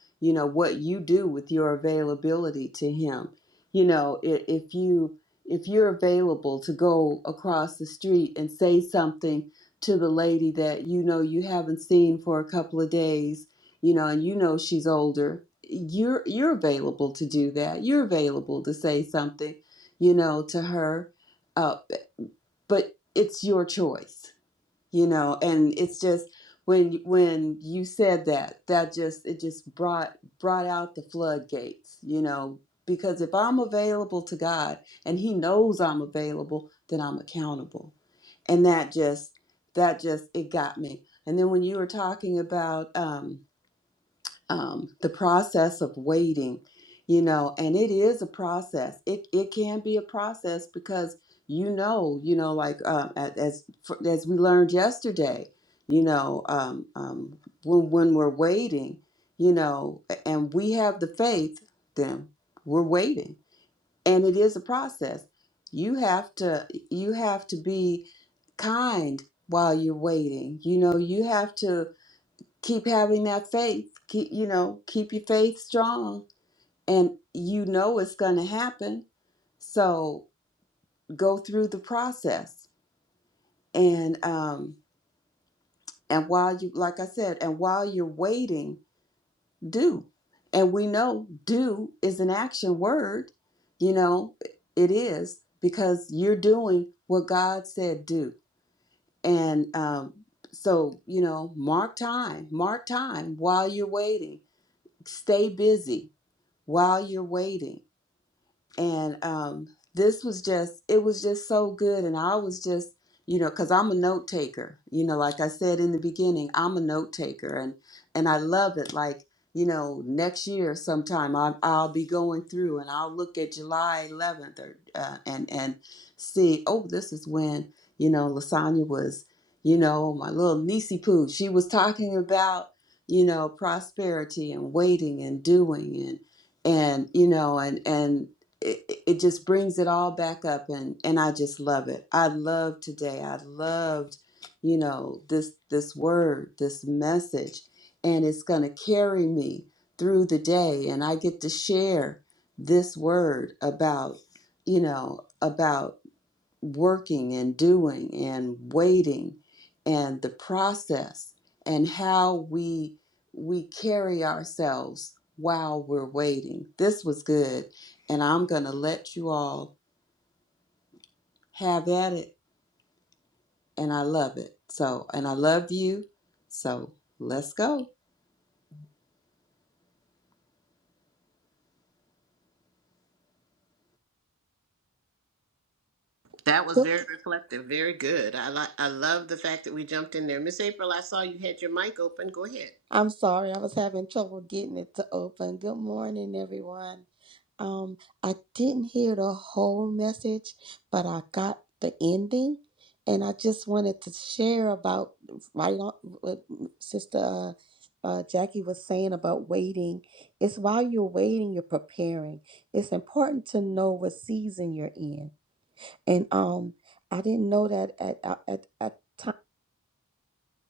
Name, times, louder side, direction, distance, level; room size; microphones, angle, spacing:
voice 1, 0.2-3.3 3.7-5.1 5.4-9.4 9.8-13.4 13.8-15.4 15.7-19.5 20.0-21.0 21.6-22.3 22.7-22.8 23.1-24.0 24.9-30.1 30.4-31.7 32.0-32.6 32.9-36.6 36.9-37.8 38.5-39.2 39.7-41.0 41.3-43.4 44.5-46.6 47.1-51.1 51.5-53.5 53.9-55.4 55.9-57.4 57.6-59.0 59.4-61.5 62.0-62.3 62.7-63.2 64.1-65.2 65.7-66.6 66.9-68.0 68.6-69.2 69.5-71.9 72.6-73.8 74.1-76.2 76.9-77.1 77.3-79.0 79.7-80.2 81.1-82.5 83.7-84.7 86.1-88.8 89.6-90.0 90.5-93.2 93.8-94.5 94.8-95.3 95.6-98.3 99.2-100.1 100.6-104.4 105.1-106.0 106.7-107.8 108.8-109.7 109.9-112.8 113.3-119.1 119.5-127.6 128.0-129.2 129.6-132.6 133.1-136.2 136.6-138.3 138.6-138.8 139.1-144.1 144.6-147.5 148.0-149.6 150.0-152.1 152.6-154.1 154.7-155.9 156.6-159.3 159.9-161.1 161.7-162.9 163.4-165.1 165.4-169.7 171.5-172.2 173.8-174.5 174.7-176.0 176.6-176.9 177.2-177.9 178.7-178.8, left 1 dB, 15° left, 1.0 m, -25 dB
voice 2, 186.5-192.7, right 5 dB, 65° right, 0.8 m, -29 dB
voice 3, 192.9-197.0 197.6-198.0 198.2-201.5 201.8-202.6 203.1-207.5 208.0-215.3 215.8-216.7 217.1-218.9 219.2-219.3, right 3 dB, 25° right, 0.5 m, -28 dB
14.5 x 7.2 x 2.4 m
head